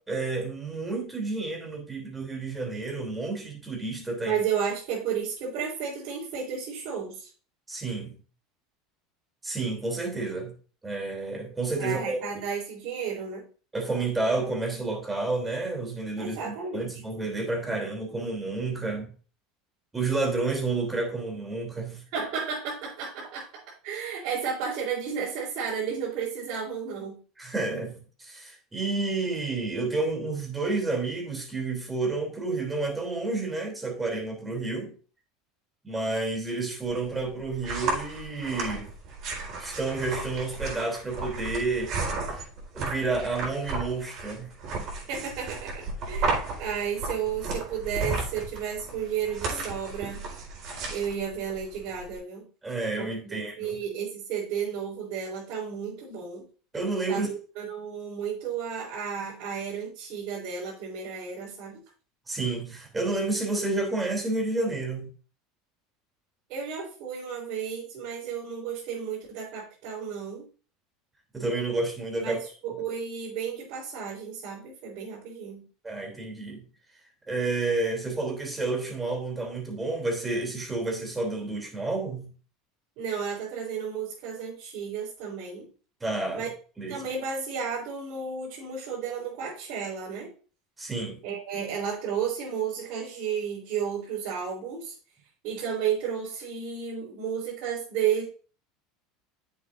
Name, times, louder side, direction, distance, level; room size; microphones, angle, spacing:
voice 1, 0.1-4.4 7.7-8.2 9.4-10.5 10.8-12.2 13.7-19.1 19.9-22.0 27.4-27.9 28.2-34.9 35.8-38.9 39.6-42.0 42.2-42.4 42.7-44.5 52.6-53.8 56.7-57.3 62.3-65.1 71.3-72.4 75.8-76.6 77.3-82.3 86.0-86.4 86.8-87.0 90.8-91.2, right 3 dB, 15° right, 3.1 m, -30 dB
voice 2, 4.2-7.3 11.8-13.4 16.2-16.9 22.1-23.5 23.8-27.2 45.1-50.3 50.9-52.5 53.0-56.5 57.1-61.8 66.5-70.5 72.2-72.4 72.8-75.7 83.0-85.7 86.3-86.5 86.9-90.3 91.2-95.0 95.4-98.2, right 7 dB, 65° right, 3.6 m, -32 dB
sound 1, 36.9-52.2, right 3 dB, 50° right, 4.3 m, -34 dB
9.2 x 7.2 x 2.6 m
supercardioid pair, 125°, 0 cm